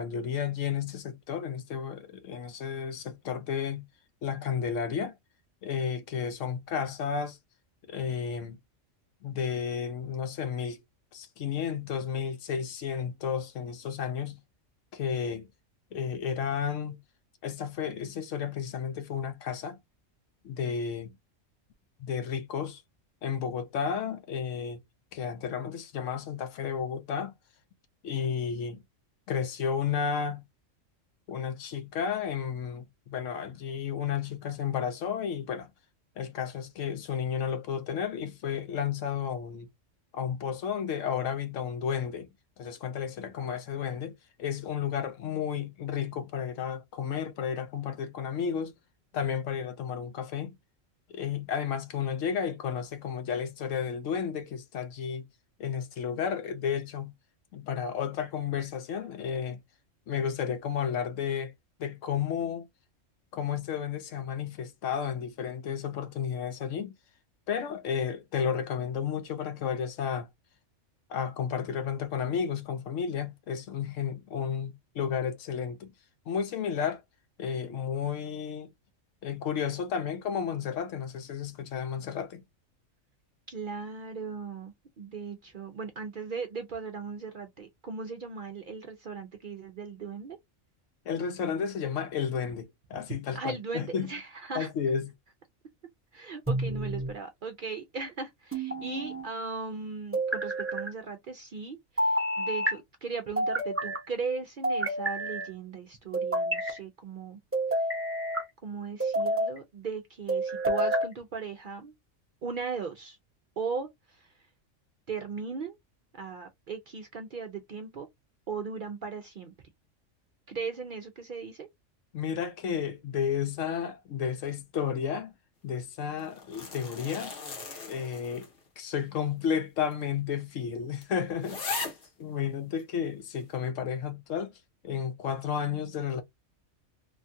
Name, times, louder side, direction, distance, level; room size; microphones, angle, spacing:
voice 1, 0.0-3.9 4.2-5.1 5.6-7.4 7.9-8.6 9.2-10.8 11.1-14.4 14.9-15.5 15.9-17.0 17.4-19.8 20.4-21.1 22.0-22.8 23.2-24.8 25.1-27.3 28.0-28.8 29.3-30.4 31.3-35.7 36.2-39.7 40.1-42.3 42.6-48.7 49.1-50.6 51.1-55.3 55.6-57.1 57.5-59.6 60.1-61.5 61.8-62.7 63.3-66.9 67.5-70.3 71.1-75.9 76.3-77.0 77.4-78.7 79.2-82.4 91.1-94.1 94.5-95.1 122.1-125.3 125.6-127.4 127.9-128.5 128.8-131.9 132.2-134.5 134.8-136.2, left 7 dB, 75° left, 1.0 m, -32 dB
voice 2, 83.5-90.4 93.3-94.7 96.1-107.4 107.8-107.9 108.6-111.9 112.4-113.2 113.6-114.3 115.1-115.8 116.1-118.1 118.5-119.5 120.5-121.7, right 5 dB, 60° right, 0.5 m, -38 dB
sound 1, 96.5-97.1 98.5-99.3 100.1-100.9 102.0-102.7 103.4-104.0 104.6-105.5 106.1-106.8 107.5-108.4 109.0-109.6 110.3-111.1, right 1 dB, 15° right, 0.7 m, -29 dB
sound 2, 126.2-128.7 129.0-129.1 129.9-130.0 130.4-130.5 131.0-131.1 131.4-132.1 132.8-132.9, left 4 dB, 50° left, 1.1 m, -38 dB
3.1 x 2.3 x 2.6 m
omnidirectional pair, 1.3 m